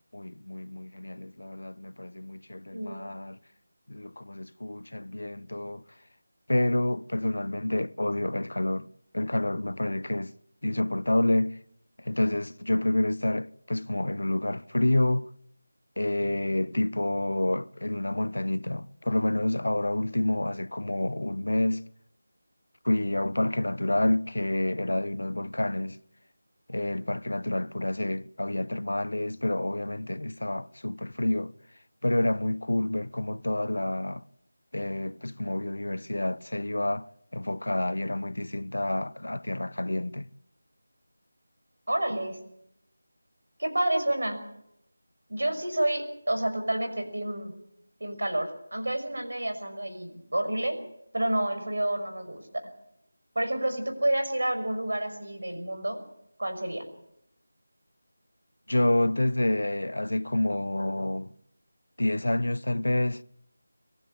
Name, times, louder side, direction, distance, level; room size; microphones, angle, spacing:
voice 1, 0.1-3.4 3.9-5.8 6.5-8.9 9.1-10.3 10.6-11.6 12.0-15.3 16.0-21.8 22.8-26.0 26.7-31.5 32.0-34.2 34.7-40.3 58.7-61.3 62.0-63.2, left 1 dB, 85° left, 0.7 m, -28 dB
voice 2, 2.7-3.1 41.9-42.4 43.6-44.4 45.3-47.5 48.0-50.8 51.1-52.7 53.3-56.0 56.4-56.8, right 1 dB, 80° right, 6.0 m, -29 dB
22.5 x 15.5 x 8.8 m
figure-of-eight pair, 170°, 0 cm